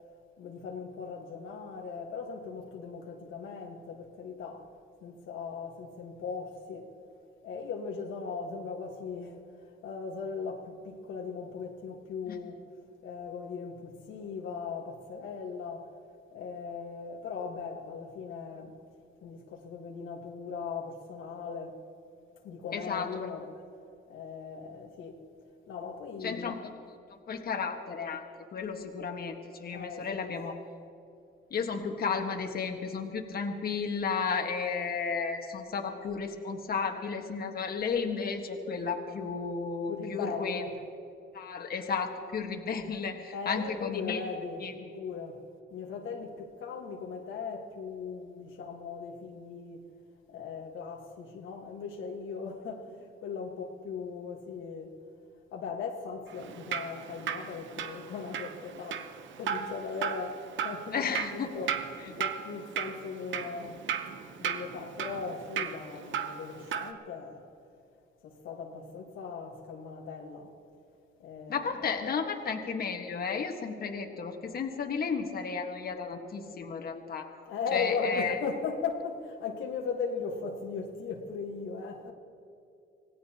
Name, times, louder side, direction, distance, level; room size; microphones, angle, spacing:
voice 1, 0.4-4.7 5.0-6.9 7.4-12.6 13.0-15.9 16.3-18.8 19.2-21.8 22.4-23.5 24.1-25.2 25.7-26.6 29.7-30.3 39.9-40.7 43.3-45.4 45.7-49.8 50.3-54.9 55.5-61.8 62.1-63.8 64.4-67.5 68.2-70.5 71.2-71.7 77.5-82.1, left 5 dB, 85° left, 1.6 m, -38 dB
voice 2, 22.7-23.3 26.2-26.7 27.1-28.3 28.5-30.5 31.5-40.6 41.3-44.2 44.6-44.7 59.6-59.7 60.9-61.5 71.5-77.3 77.7-78.4, left 5 dB, 50° left, 1.6 m, -33 dB
Drip, 56.3-66.9, right 8 dB, 70° right, 1.0 m, -36 dB
25.5 x 17.5 x 2.9 m
cardioid pair, 90°, 20 cm